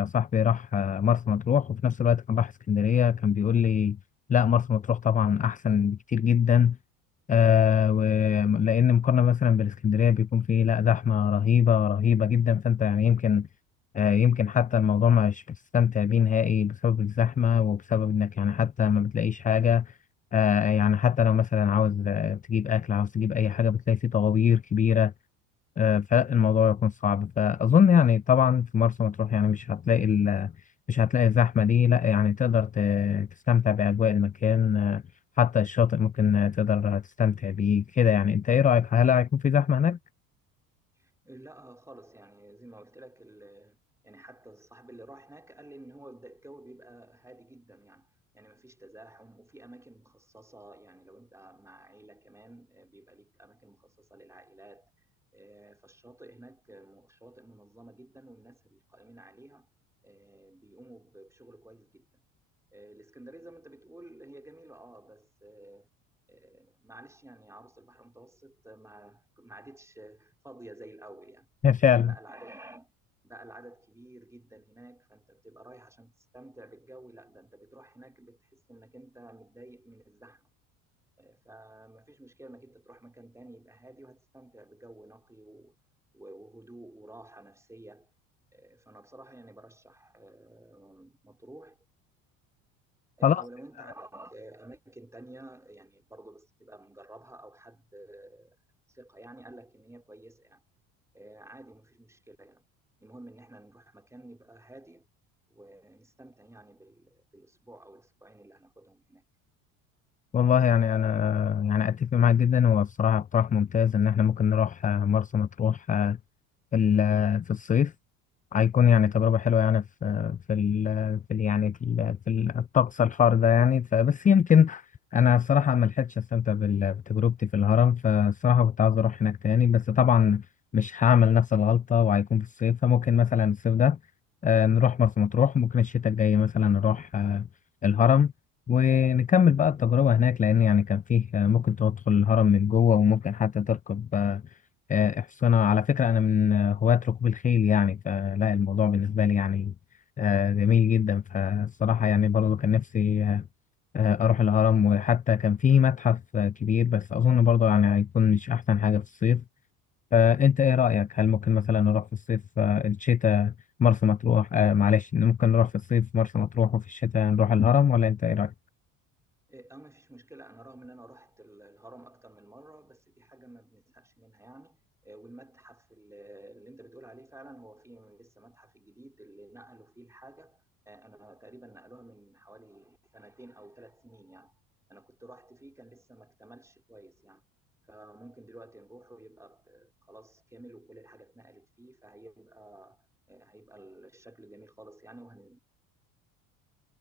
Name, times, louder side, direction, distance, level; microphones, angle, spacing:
voice 1, 0.0-4.0 4.3-6.8 7.3-13.5 13.9-20.0 20.3-25.1 25.8-30.5 30.9-35.0 35.4-40.0 71.6-72.1 93.2-93.4 110.3-116.2 116.7-117.9 118.5-124.9 125.1-130.5 130.7-134.0 134.4-137.5 137.8-138.3 138.7-144.4 144.9-149.7 150.2-153.4 153.9-159.4 160.1-163.5 163.8-168.5, left 8 dB, 20° left, 0.5 m, -23 dB
voice 2, 41.0-43.8 44.0-48.1 48.3-54.9 55.3-59.7 60.0-62.2 62.7-65.9 66.3-71.5 71.9-72.9 73.2-80.5 81.2-85.7 86.1-88.1 88.5-91.8 93.2-98.6 98.9-100.6 101.1-102.6 103.0-105.0 105.5-109.2 169.5-184.5 184.9-187.4 187.9-195.6, right 1 dB, 5° right, 4.2 m, -51 dB
hypercardioid pair, 75°, 41 cm